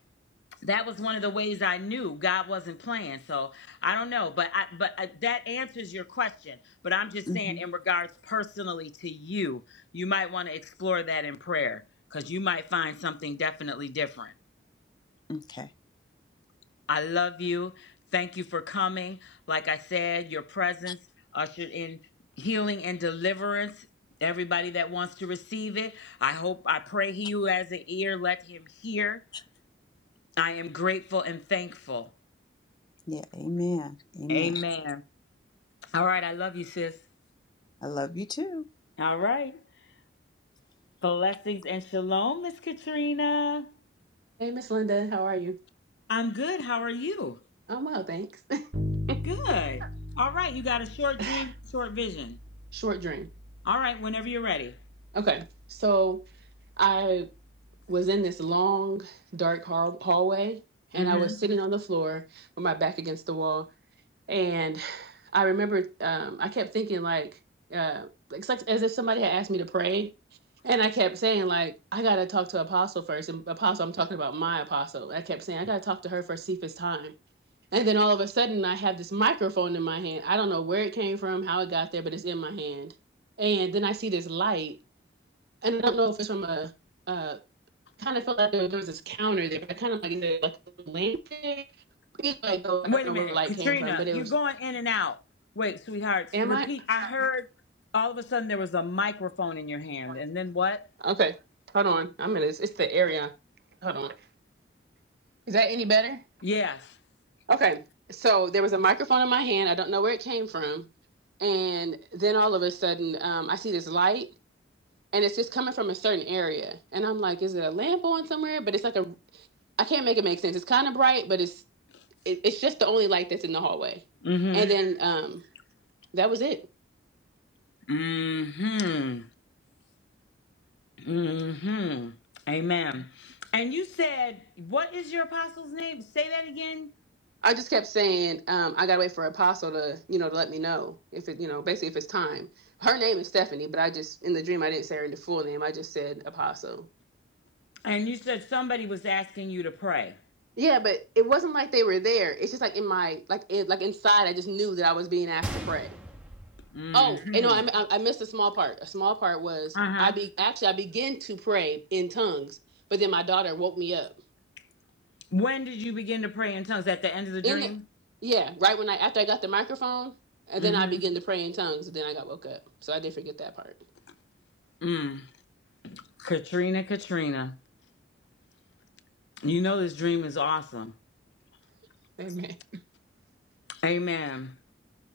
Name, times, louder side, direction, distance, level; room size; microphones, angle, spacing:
voice 1, 0.6-6.6 6.8-9.6 9.9-11.8 12.1-14.3 16.9-21.0 21.3-22.0 22.4-23.9 24.2-29.2 30.4-32.1 34.3-35.0 35.9-37.0 39.0-39.6 41.0-43.7 46.1-47.4 49.2-49.8 50.2-52.4 53.6-54.8 60.9-61.4 92.8-95.2 95.6-97.5 97.9-100.9 106.4-106.9 124.2-124.7 127.9-129.3 131.0-132.2 132.5-136.9 147.8-150.2 156.7-157.6 159.7-160.2 165.3-167.8 170.6-171.0 174.8-175.3 175.8-177.6 179.4-180.9 183.7-184.5, left 4 dB, 75° left, 0.8 m, -29 dB
voice 2, 7.3-7.6 15.3-15.7 33.1-34.6 37.8-38.7, left 2 dB, 25° left, 0.4 m, -33 dB
voice 3, 44.4-45.6 47.7-48.7 49.1-49.2 51.2-51.4 52.7-53.3 55.1-56.2 56.8-57.3 57.9-60.6 60.9-63.7 64.3-67.3 67.7-70.1 70.6-77.1 77.7-82.9 83.4-84.8 85.6-86.7 87.1-87.4 88.0-90.6 90.9-91.6 92.2-94.3 96.3-96.7 97.0-97.1 100.1-100.2 101.0-101.3 101.7-103.3 103.8-104.2 105.5-106.2 107.5-107.8 108.1-110.9 111.4-114.3 115.1-119.1 119.8-121.6 122.3-124.0 124.5-125.4 126.1-126.6 137.4-142.5 142.8-146.9 150.6-156.0 156.9-162.6 162.9-164.1 167.4-167.7 168.2-170.1 170.5-173.7 182.2-182.5, right 3 dB, 55° right, 0.7 m, -27 dB
Bass guitar, 48.7-58.4, left 1 dB, 90° right, 2.9 m, -40 dB
Gunshot gunfire, 155.4-157.4 157.7-157.8 158.5-158.7, equal, 10° right, 1.5 m, -38 dB
11.5 x 5.0 x 4.0 m
head